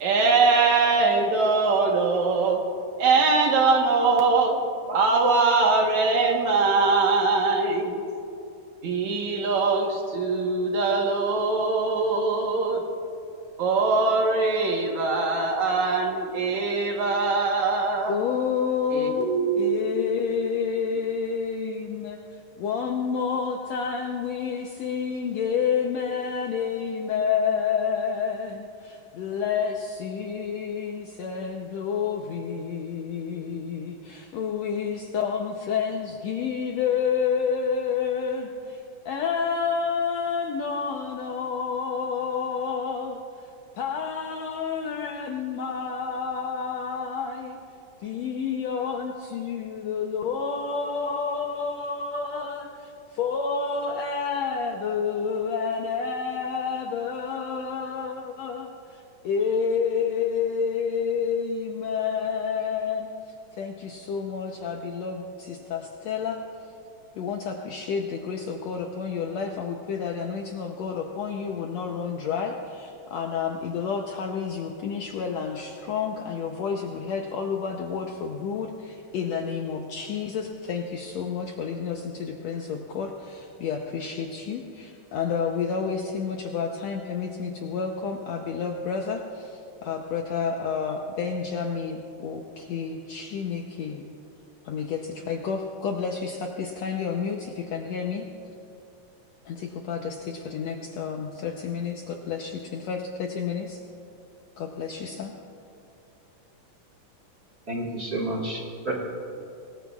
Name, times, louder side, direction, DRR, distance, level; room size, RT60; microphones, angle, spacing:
voice 1, 0.0-2.6 3.0-4.6 4.9-8.0 8.8-12.8 13.6-18.2 18.9-20.0, right 3 dB, 65° right, 1 dB, 2.4 m, -22 dB
voice 2, 18.1-22.2 22.6-43.2 43.8-47.6 48.0-63.1 63.6-66.4 67.2-94.1 94.6-98.2 99.4-103.8 104.6-105.3, left 6 dB, 75° left, 2 dB, 1.6 m, -29 dB
voice 3, 107.7-108.9, right 1 dB, 35° right, -3 dB, 1.8 m, -30 dB
24.0 x 18.5 x 2.4 m, 2.6 s
omnidirectional pair, 3.9 m